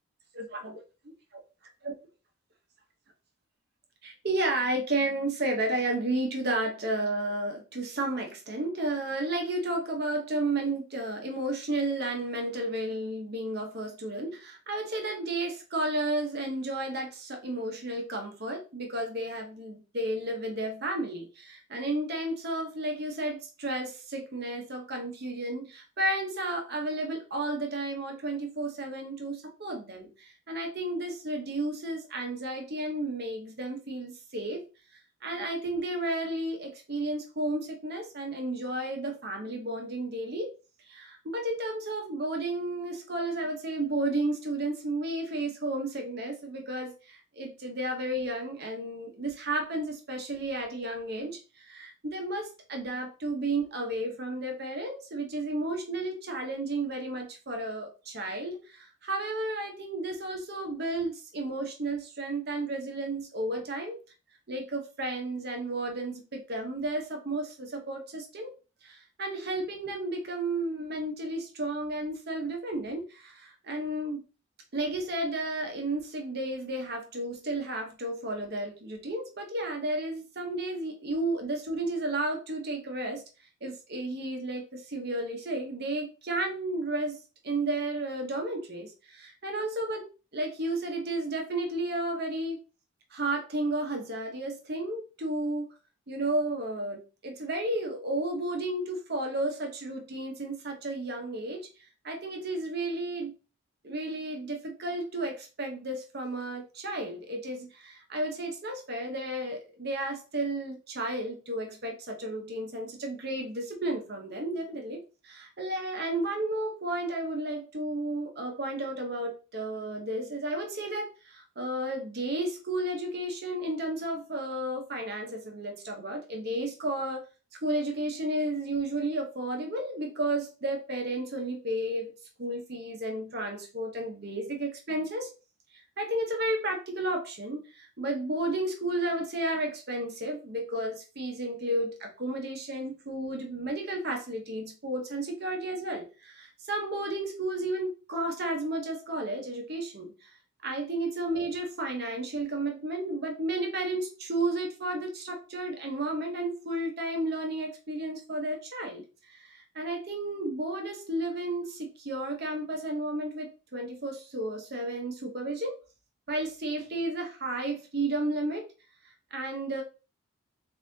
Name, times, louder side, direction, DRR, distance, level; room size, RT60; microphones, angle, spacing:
voice 1, 0.4-0.7 4.0-34.6 35.2-40.5 40.9-64.0 64.5-68.5 68.8-74.2 74.7-83.2 83.6-92.6 93.1-95.7 96.1-101.7 102.0-103.3 103.8-127.3 127.6-132.1 132.4-135.3 135.7-150.3 150.6-165.7 166.3-168.6 169.0-169.8, right 1 dB, 50° right, 2 dB, 0.9 m, -32 dB
4.0 x 3.8 x 2.7 m, 0.32 s
head